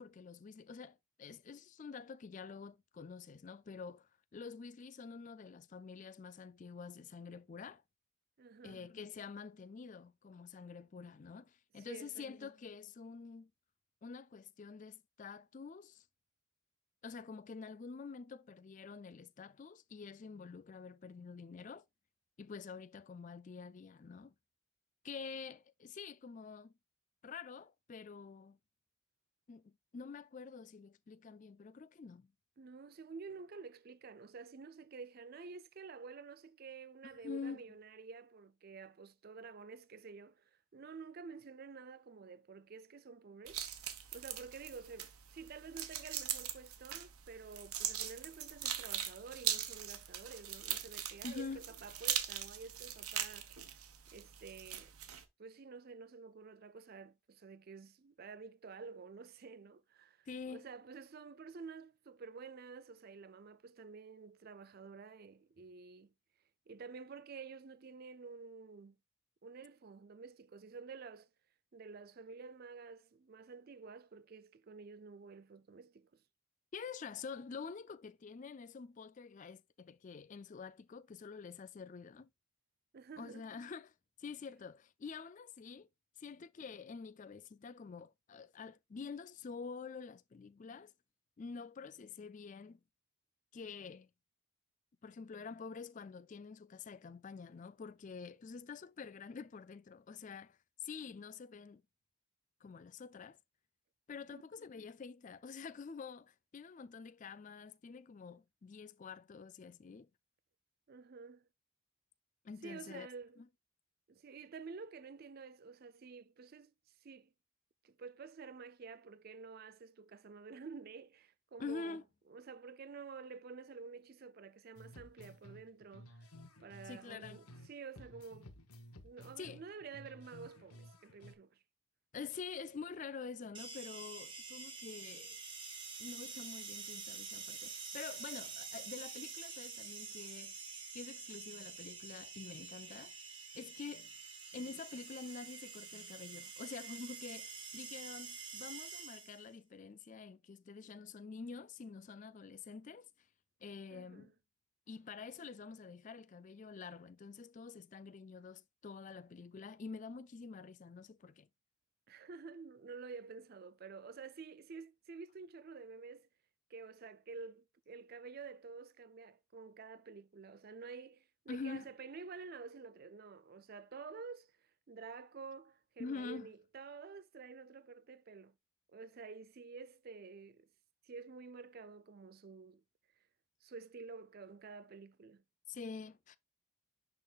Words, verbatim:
porque los Weasley, o sea, es, es un dato que ya luego conoces, ¿no? Pero los Weasley son una de las familias más antiguas de sangre pura, uh-huh. eh, que se ha mantenido como sangre pura, ¿no? Entonces sí, siento que es un, una cuestión de estatus, o sea, como que en algún momento perdieron el estatus y eso involucra haber perdido dinero y pues ahorita como al día a día, ¿no? Que sí, como raro, pero no me acuerdo si lo explican bien, pero creo que no. No, según yo nunca lo explican, o sea, sí no sé qué dijeron, ay, es que el abuelo no sé qué, una deuda uh-huh. millonaria porque apostó dragones, qué sé yo. No, nunca mencionan nada como de por qué es que son pobres. O sea, porque digo, o sea, sí, tal vez no tenga el mejor puesto, pero pues al final de cuentas es trabajador y no son gastadores, ¿no? No se ve que, ay, uh-huh. es que papá apuesta, o ay, es que el papá, este, pues sí, no sé, no se me ocurre otra cosa, o sea, de que es adicto a algo, no sé, ¿no? Sí. O sea, pues son personas súper buenas, o sea, y la mamá pues también trabajadora y, y, y también porque ellos no tienen un, un elfo doméstico, si son de los de las familias magas más antiguas, porque es que con ellos no hubo elfos domésticos. Tienes razón, lo único que tienen es un poltergeist de que en su ático que solo les hace ruido. O sea, sí es cierto. Y aún así, siento que en mi cabecita, como a, a, viendo solo las películas, no procesé bien que, por ejemplo, eran pobres cuando tienen su casa de campaña, ¿no? Porque pues está súper grande por dentro. O sea, sí, no se ven como las otras, pero tampoco se veía feita. O sea, como tiene un montón de camas, tiene como diez cuartos y así. Ajá. Entonces... Sí, o sea, sí, y también lo que no entiendo es, o sea, si pues es, si pues puedes hacer magia, ¿por qué no haces tu casa más grande? Como, uh-huh. o sea, ¿por qué no le pones algún hechizo para que sea más amplia por dentro? Para, sí, claro. Sí, o sea, como... No, sí. no debería de haber magos pobres, en primer lugar. Sí, es muy raro eso, ¿no? Pero supongo que no está muy bien pensado esa parte. Pero bueno, de la película sabes también que, que es exclusiva de la película y me encanta. Es que en esa película nadie se corta el cabello. O sea, como que dijeron, vamos a marcar la diferencia en que ustedes ya no son niños, sino son adolescentes. Eh, uh-huh. Y para eso les vamos a dejar el cabello largo. Entonces todos están greñudos toda la película y me da muchísima risa, no sé por qué. no, no lo había pensado, pero, o sea, sí, sí, sí he visto un chorro de memes que, o sea, que el, el cabello de todos cambia con cada película. O sea, no hay... De uh-huh. que se peinó igual en la dos y en la tres, no, o sea, todos, Draco, Hermione, uh-huh. todos traen otro corte de pelo, o sea, y sí, este, sí es muy marcado como su, su estilo con cada película. Sí,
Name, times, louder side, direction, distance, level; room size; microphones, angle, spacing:
voice 1, 0.0-7.8 8.6-13.5 14.0-16.0 17.0-21.9 22.4-24.3 25.0-26.7 27.2-28.6 29.5-32.3 37.2-37.6 51.2-51.6 60.3-60.7 76.7-82.3 83.2-83.9 84.2-85.9 86.2-90.9 91.4-92.8 93.5-94.1 95.0-101.8 102.6-103.4 104.1-110.1 112.4-113.1 113.4-113.5 121.6-122.0 126.8-127.4 129.4-129.6 132.1-135.4 136.0-140.5 140.9-143.1 143.5-144.1 144.5-153.1 153.6-154.3 154.9-161.5 171.5-171.8 176.0-176.5 185.7-186.4, left 5 dB, 35° left, 0.3 m, -47 dB
voice 2, 8.4-8.8 11.8-12.5 32.6-43.7 44.1-53.8 54.1-54.9 55.4-66.1 66.7-69.0 69.4-71.3 71.7-76.2 82.9-83.5 104.3-104.4 110.9-111.4 112.6-113.4 114.1-116.7 117.0-117.3 117.8-122.0 122.3-126.2 126.6-128.5 129.0-131.6 153.9-154.3 162.1-166.3 166.7-174.5 174.9-178.5 178.9-180.7 181.1-182.8 183.6-185.4, right 5 dB, 45° right, 0.4 m, -50 dB
sound 1, 43.5-55.2, right 10 dB, 85° right, 1.1 m, -41 dB
sound 2, 124.8-127.7 128.0-131.4, equal, 85° left, 1.2 m, -55 dB
sound 3, 133.5-149.5, right 5 dB, 20° right, 1.3 m, -47 dB
10.5 x 3.9 x 2.4 m
head